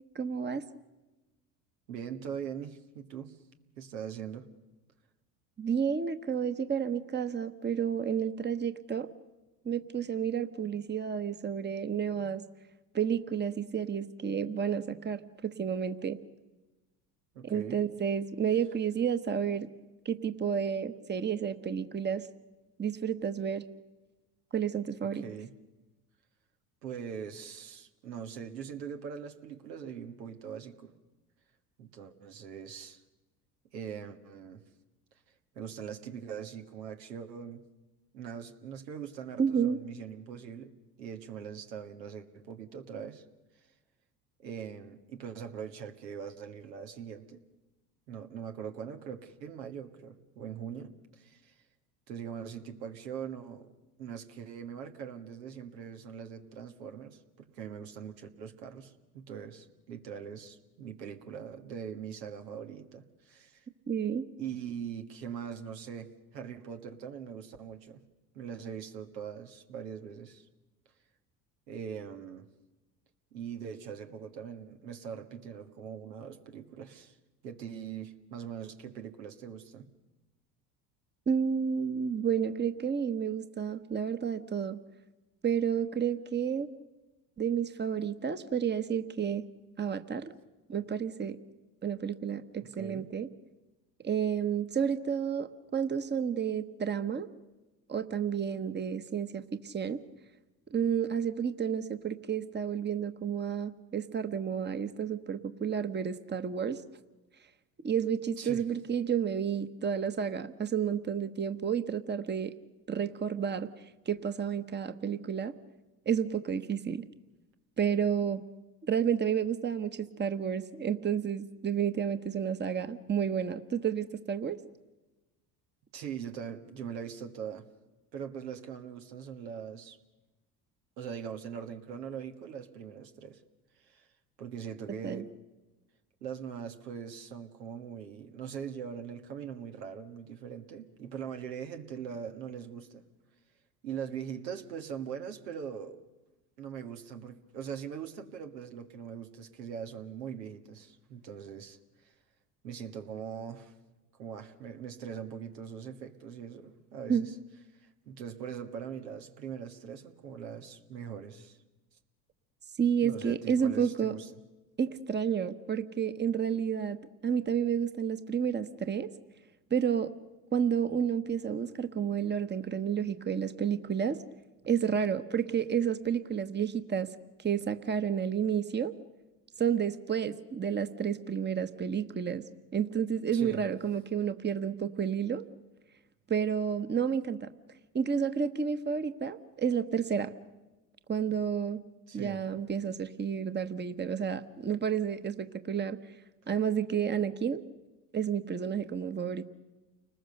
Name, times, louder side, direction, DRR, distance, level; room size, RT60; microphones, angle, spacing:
voice 1, 0.1-0.6 5.6-9.1 9.6-12.4 12.9-16.2 17.4-19.7 20.0-22.3 22.8-23.7 24.5-25.2 39.4-39.8 63.9-64.3 81.3-84.8 85.4-86.7 87.4-89.5 89.8-90.3 90.7-91.4 91.8-93.3 94.0-97.3 97.9-100.0 100.7-106.8 107.8-112.5 112.9-113.7 114.1-115.5 116.1-117.0 117.8-118.5 118.9-124.6 135.0-135.2 157.1-157.3 162.8-164.1 164.8-169.1 169.7-170.1 170.5-174.2 174.6-177.1 177.4-178.9 179.6-182.4 182.7-185.4 186.3-187.5 187.9-190.3 191.1-191.8 192.1-196.0 196.5-197.6 198.1-199.4, right 7 dB, 20° right, 10 dB, 1.2 m, -31 dB
voice 2, 1.9-3.4 3.8-4.5 17.3-17.8 25.2-25.5 26.8-30.9 31.8-33.0 33.7-34.6 35.5-37.6 38.1-40.7 41.0-43.2 44.4-47.4 48.1-51.6 52.1-53.7 54.0-63.7 64.4-68.0 68.3-70.5 71.7-72.5 73.3-77.2 77.4-79.9 92.6-93.1 108.4-108.7 125.9-127.7 128.1-130.0 131.0-133.4 133.9-134.1 134.4-135.3 136.2-143.0 143.8-146.0 146.6-152.1 152.6-153.7 154.2-157.3 157.8-161.6 163.0-164.3 183.3-183.6 192.1-192.4, right 8 dB, 85° right, 6 dB, 1.6 m, -42 dB
29.0 x 20.0 x 6.7 m, 1.1 s
hypercardioid pair, 75°, 49 cm